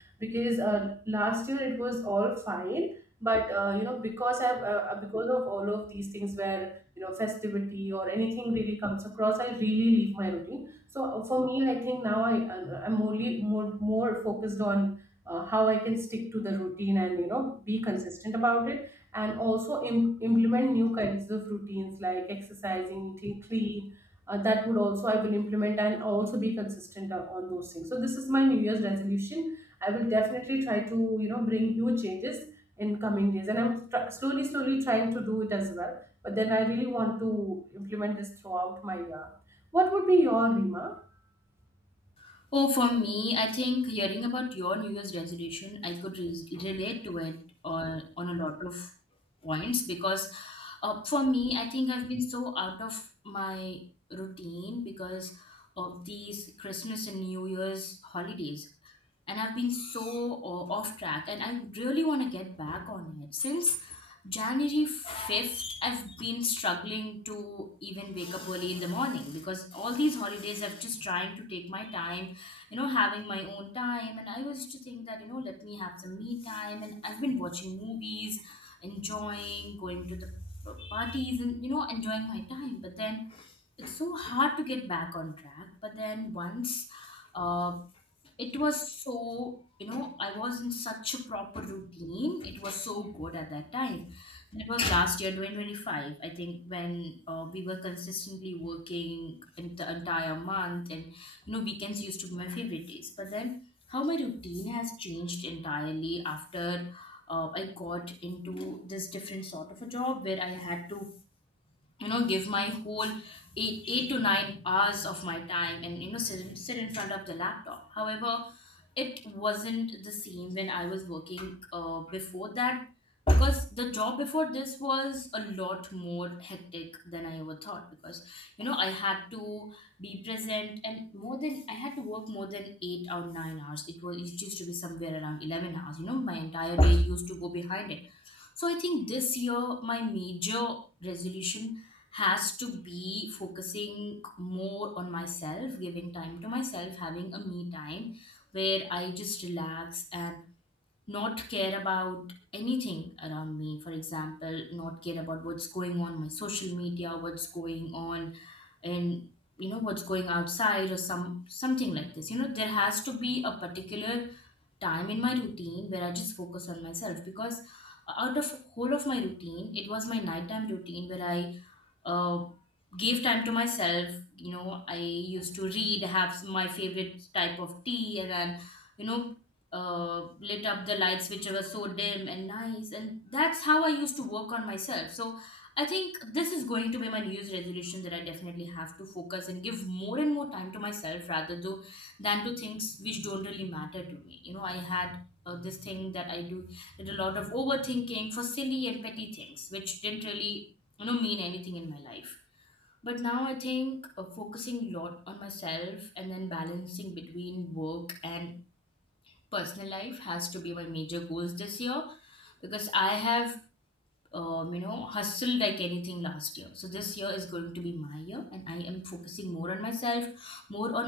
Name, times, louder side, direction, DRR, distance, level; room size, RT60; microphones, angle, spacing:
voice 1, 0.2-2.9 3.2-14.9 15.3-23.9 24.3-32.5 32.8-36.0 36.2-39.3 39.7-41.0, equal, 15° right, 3 dB, 3.0 m, -29 dB
voice 2, 42.2-47.4 47.6-48.9 49.4-53.8 54.1-58.7 59.3-80.3 80.6-83.5 83.8-87.8 88.4-89.5 89.8-103.5 103.9-111.1 112.0-122.8 123.3-138.0 138.3-150.4 151.1-152.2 152.5-159.2 159.6-164.4 164.8-171.7 172.0-172.5 172.9-179.3 179.7-195.1 195.5-200.6 201.0-202.4 203.0-208.5 209.5-213.5 214.3-221.0, left 2 dB, 30° left, 3 dB, 3.7 m, -33 dB
23.0 x 10.5 x 3.7 m, 0.31 s
head